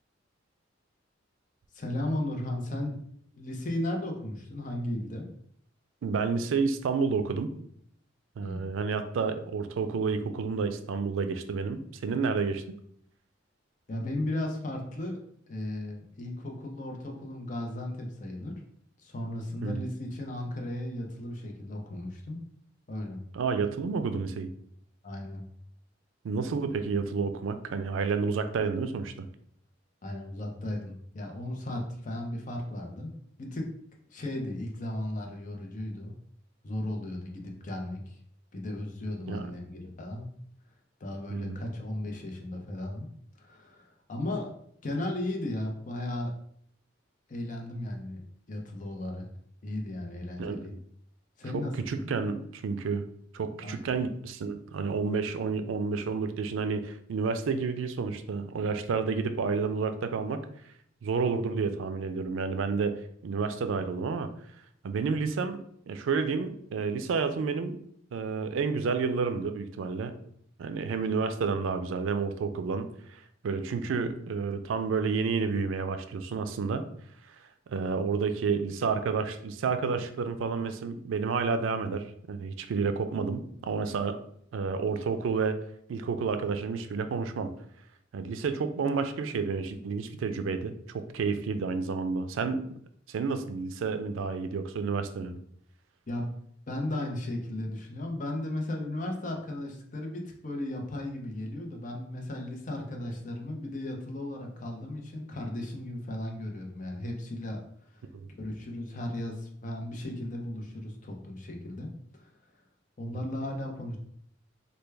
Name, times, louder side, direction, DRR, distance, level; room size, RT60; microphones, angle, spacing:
voice 1, 1.7-3.0 3.4-5.3 8.4-8.7 13.9-15.2 15.5-18.5 19.0-22.4 22.9-23.2 25.0-25.4 30.0-33.1 33.4-33.7 34.1-36.1 36.6-38.1 38.5-40.3 41.0-43.1 43.4-44.5 44.8-46.3 47.3-48.2 48.5-49.3 49.6-50.7 51.4-52.1 53.6-53.8 96.1-96.4 96.7-107.6 108.4-112.3 113.0-114.0, left 1 dB, 40° left, 2 dB, 0.6 m, -35 dB
voice 2, 6.0-7.5 8.4-12.8 19.6-19.9 23.3-24.5 26.2-29.3 39.3-39.5 41.3-41.6 50.4-50.6 51.5-53.0 53.3-60.5 61.0-63.0 63.2-64.3 64.8-65.6 65.9-67.8 68.1-70.2 70.6-76.9 77.7-84.2 84.5-85.6 85.9-87.5 88.1-92.7 93.1-95.4 108.1-108.3, right 5 dB, 90° right, 9 dB, 0.4 m, -30 dB
3.3 x 2.2 x 3.3 m, 0.66 s
head